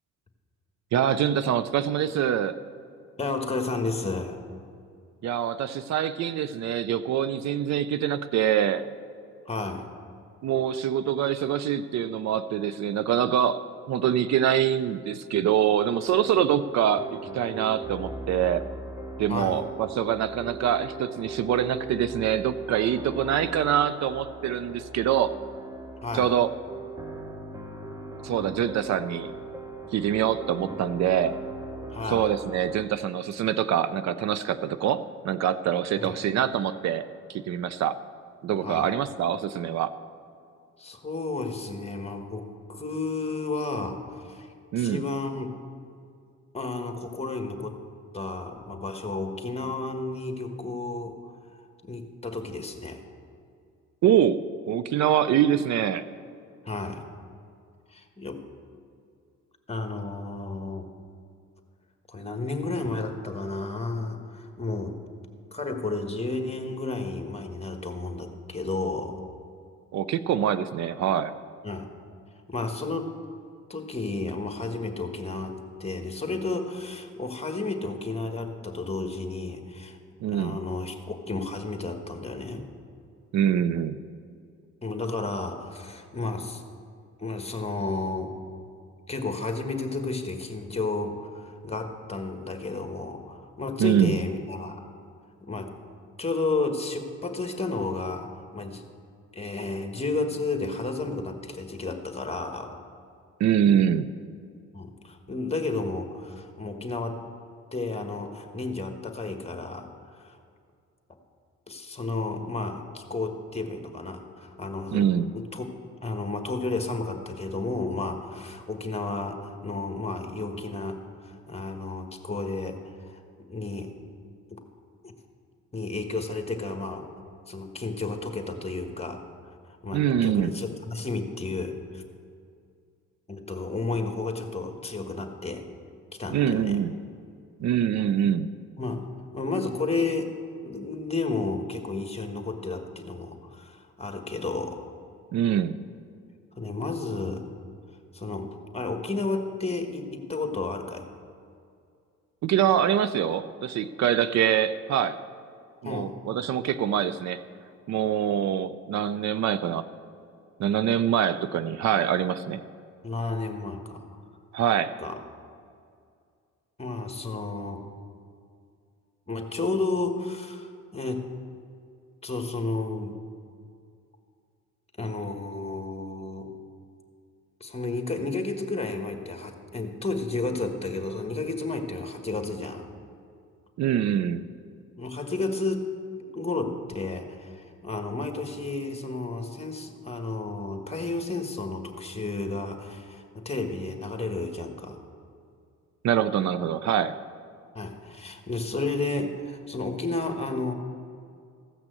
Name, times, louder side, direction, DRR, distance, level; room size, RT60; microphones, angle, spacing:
voice 1, 0.9-2.6 5.2-8.8 10.4-13.6 13.9-17.1 17.3-18.6 19.2-25.3 26.1-26.5 28.2-29.3 29.9-31.3 32.1-37.0 37.3-37.9 38.4-39.9 44.7-45.0 54.0-56.0 69.9-71.3 80.2-80.6 83.3-84.0 93.8-94.2 103.4-104.1 114.9-115.3 129.9-130.5 136.3-136.9 137.6-138.5 145.3-145.8 152.4-155.2 155.8-157.4 157.9-159.8 160.6-162.6 164.5-164.9 183.8-184.5 196.0-197.1, right 10 dB, 65° right, 14 dB, 0.5 m, -24 dB
voice 2, 3.2-4.4 9.4-9.8 19.3-19.6 26.0-26.3 31.9-32.3 36.0-36.1 38.6-38.9 40.8-45.5 46.5-47.8 48.1-51.1 51.5-53.0 56.6-57.0 57.9-58.4 59.7-60.9 62.1-65.0 65.5-69.2 71.6-71.9 72.5-73.1 73.7-80.0 80.3-82.6 84.8-86.6 87.2-88.3 89.1-94.7 95.4-95.7 96.2-98.8 99.3-102.7 104.7-107.2 107.7-109.9 110.2-110.4 111.7-115.7 116.0-123.2 123.5-123.9 124.5-124.6 125.0-125.1 125.7-127.1 127.5-129.2 129.8-132.0 133.3-135.6 136.2-136.8 138.8-139.0 139.3-140.3 140.6-144.8 146.6-147.4 148.1-151.0 155.8-156.1 163.0-164.0 165.0-165.2 166.8-167.8 169.3-171.2 172.2-173.1 175.0-176.5 177.6-182.9 185.0-185.9 186.2-195.0 197.7-200.7, left 3 dB, 20° left, 6 dB, 1.4 m, -32 dB
sound 1, 15.7-32.9, right 3 dB, 10° right, 1.1 m, -39 dB
15.0 x 6.0 x 7.8 m, 2.2 s
cardioid pair, 90°, 30 cm